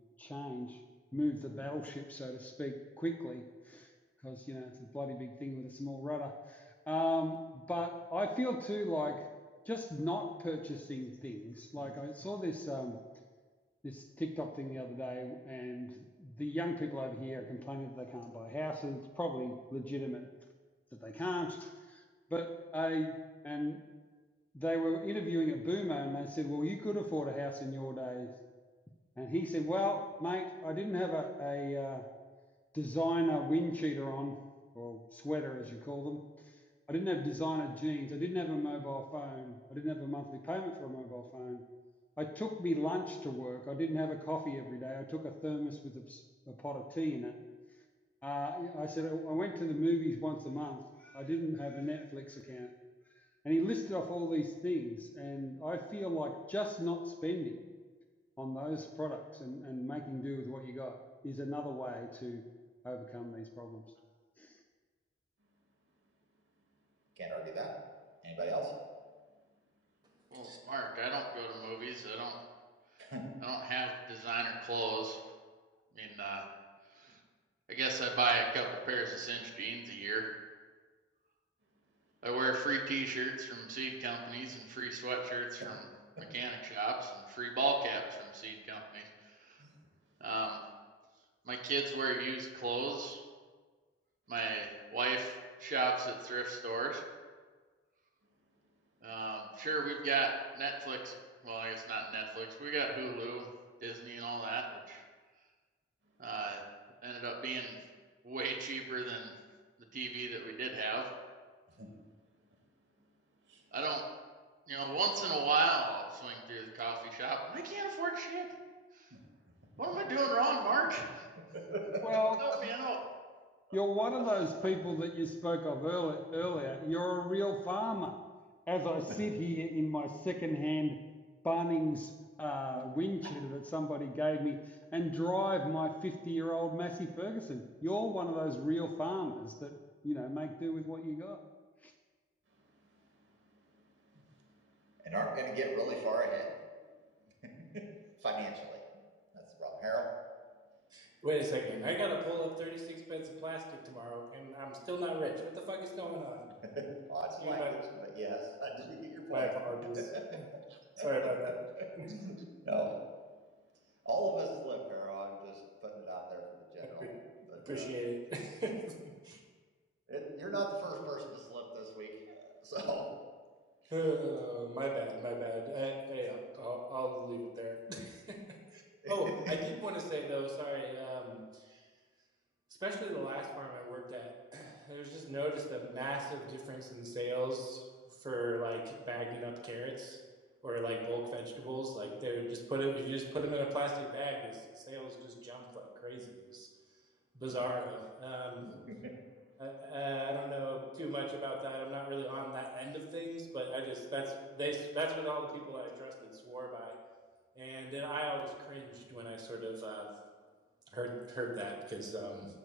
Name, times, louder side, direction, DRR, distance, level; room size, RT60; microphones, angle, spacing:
voice 1, 0.2-0.8 1.1-3.9 4.2-9.3 9.7-13.0 13.8-20.3 21.0-22.0 22.3-23.1 23.4-23.8 24.5-28.3 29.2-32.0 32.7-34.3 34.7-36.2 36.9-41.6 42.2-47.4 48.2-52.7 53.4-57.6 58.4-61.0 61.2-62.4 62.8-63.9 64.4-64.5 122.0-122.4 122.6-122.7 123.7-128.2 128.7-131.0 131.4-132.1 132.4-139.7 140.0-141.4 141.8-141.9, equal, 10° left, 3 dB, 0.4 m, -36 dB
voice 2, 67.2-67.7 68.2-68.7 73.0-73.2 89.6-89.7 111.8-111.9 113.5-113.6 119.1-119.2 121.5-122.0 132.7-132.8 144.1-144.2 145.0-146.5 147.7-147.8 148.2-148.8 149.3-150.0 156.7-156.8 157.1-159.5 159.9-160.2 160.7-161.1 161.8-162.9 164.0-166.4 166.7-167.0 167.5-168.1 170.1-173.0 179.0-179.1 179.5-179.6 197.5-197.6 198.6-199.1, right 2 dB, 85° right, 2 dB, 1.2 m, -38 dB
voice 3, 70.3-72.3 73.4-75.2 75.9-76.5 77.0-77.1 77.7-80.3 82.2-85.9 86.3-89.1 90.2-90.6 91.4-93.2 94.3-95.3 95.6-97.0 99.0-100.3 100.5-101.2 101.4-103.5 103.8-105.0 106.2-106.6 107.0-107.8 108.2-109.3 109.9-111.0 113.7-114.0 114.7-118.4 119.8-121.3 122.4-123.0, right 3 dB, 50° right, 2 dB, 0.9 m, -35 dB
voice 4, 150.9-156.4 157.4-157.7 159.3-160.1 160.3-160.4 161.0-161.5 162.0-162.1 167.0-167.1 167.7-168.9 169.2-169.4 173.9-178.4 178.7-178.8 179.1-181.4 181.7-181.8 182.8-187.8 188.2-190.2 190.6-196.7 197.3-198.6 199.6-206.9 207.5-210.1 210.9-212.5, right 1 dB, 25° right, 0 dB, 1.2 m, -38 dB
14.0 x 6.1 x 2.3 m, 1.4 s
head